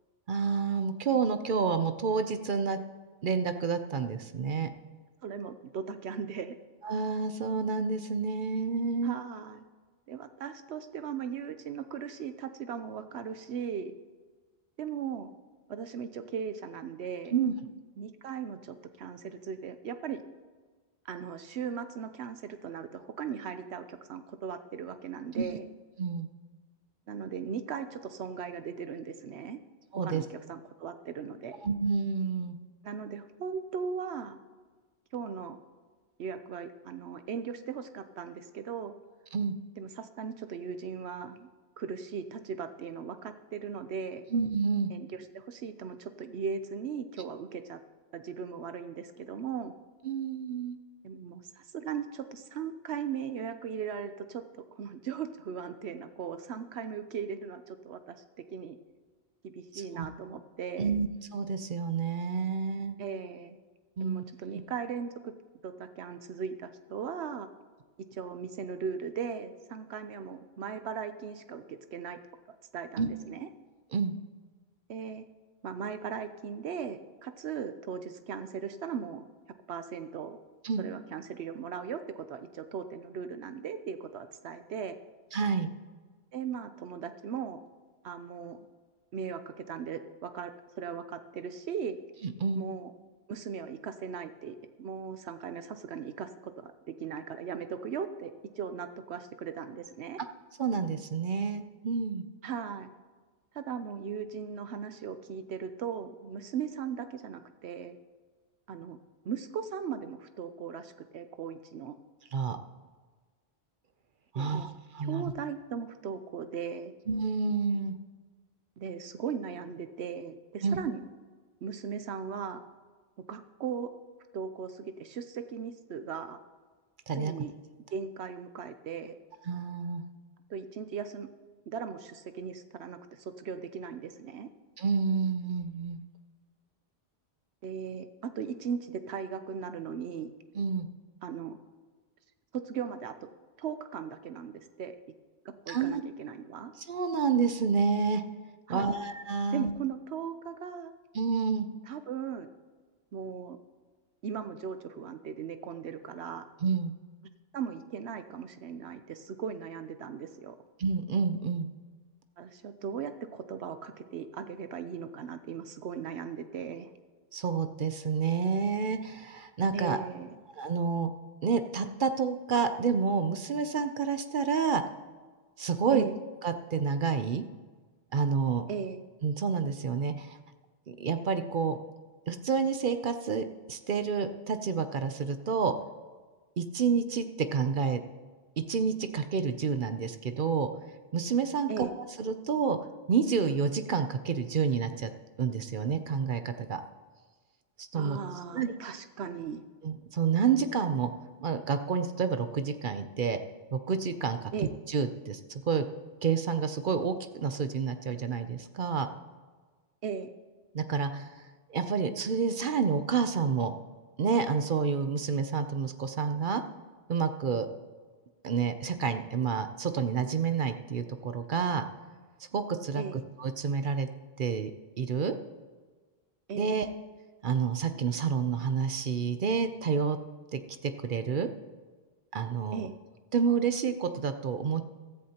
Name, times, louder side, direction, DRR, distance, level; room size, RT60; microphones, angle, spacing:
voice 1, 0.3-2.8 3.2-4.7 6.8-9.2 17.3-17.5 25.3-25.4 26.0-26.3 29.9-30.2 31.6-32.6 39.3-39.6 44.3-44.9 50.0-50.8 59.7-60.1 60.8-63.0 64.0-64.2 73.0-73.1 73.9-74.2 80.6-80.8 85.3-85.7 92.2-92.6 100.6-102.2 112.3-112.6 114.3-115.3 117.1-117.9 120.6-120.8 127.1-127.3 129.5-130.0 134.8-136.0 140.6-140.9 145.7-146.1 146.9-148.2 148.7-149.7 151.1-151.7 156.6-156.9 160.8-161.7 167.3-170.0 170.6-171.1 171.4-174.8 175.6-176.0 176.4-177.4 178.1-178.6 179.2-180.4 180.9-181.8 182.3-185.7 186.6-187.2 187.5-188.0 188.6-190.7 191.1-191.9 192.2-192.8 193.1-195.1 195.4-196.8 197.8-198.2 198.5-198.7 199.8-201.1 201.4-203.4 203.7-205.8 206.2-209.1 210.7-211.4 211.7-213.7 214.2-216.6 217.1-217.7 218.4-221.8 222.5-223.0 223.4-224.1 224.4-224.7 225.0-225.3 226.6-226.9 227.4-230.2 230.5-231.5 232.3-232.9 233.3-234.8, right 6 dB, 55° right, 9 dB, 0.7 m, -29 dB
voice 2, 5.2-6.6 9.0-9.6 10.1-13.9 14.8-15.3 15.7-17.3 18.0-20.2 21.0-25.7 27.1-29.6 30.0-31.6 32.8-34.4 35.1-35.6 36.2-38.9 39.8-41.5 41.8-44.2 44.9-47.8 48.1-49.7 51.0-58.1 58.5-58.8 59.4-61.0 63.0-63.6 64.0-65.3 65.6-67.5 68.1-72.2 72.7-73.5 74.9-75.3 75.6-79.2 79.7-80.4 80.8-85.0 86.3-87.6 88.0-88.7 89.1-92.0 92.5-92.9 93.3-100.2 102.4-102.9 103.5-108.0 108.7-109.0 109.2-112.0 114.3-114.7 115.1-116.9 118.8-121.1 121.6-122.6 123.3-123.9 124.3-126.4 127.1-127.5 127.9-129.1 130.5-131.3 131.7-134.5 137.6-138.1 138.4-140.3 141.2-141.6 142.5-143.1 143.6-145.0 145.4-146.7 148.7-149.1 149.5-150.9 151.9-152.5 153.1-153.6 154.2-156.5 157.5-160.6 162.4-166.9 169.7-170.3 175.9-176.2 178.7-179.0 191.7-191.9 197.9-199.6 204.5-204.7 210.0-210.3 223.0-223.2 226.5-226.8 232.7-232.9, right 7 dB, 80° right, 10 dB, 0.9 m, -38 dB
15.5 x 14.0 x 2.9 m, 1.4 s
omnidirectional pair, 1.1 m